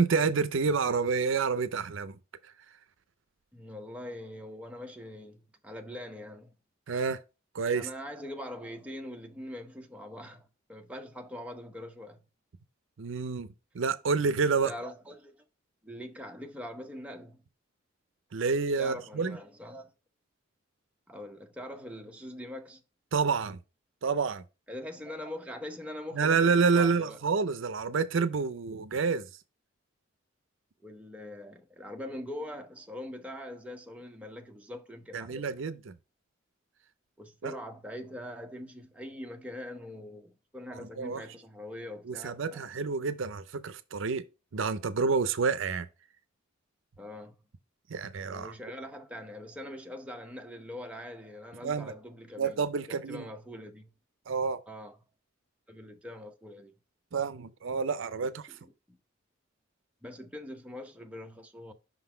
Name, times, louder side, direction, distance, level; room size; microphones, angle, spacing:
voice 1, 0.0-2.2 6.9-7.2 7.5-7.9 13.0-13.5 13.7-14.7 18.3-19.4 23.1-23.6 24.0-24.4 26.1-29.3 35.1-35.9 37.4-37.5 40.8-41.2 42.1-44.3 44.5-45.9 47.9-48.5 51.6-51.9 52.4-53.3 54.3-54.6 57.1-58.4, right 5 dB, 65° right, 0.5 m, -28 dB
voice 2, 3.5-6.5 7.7-12.2 14.6-15.3 15.8-17.4 18.8-19.9 21.1-22.8 24.7-27.2 30.8-35.7 37.2-42.7 47.0-47.3 48.2-53.9 54.7-55.0 55.7-56.7 58.2-59.0 60.0-61.7, left 1 dB, 5° right, 0.7 m, -43 dB
5.8 x 3.9 x 4.4 m
head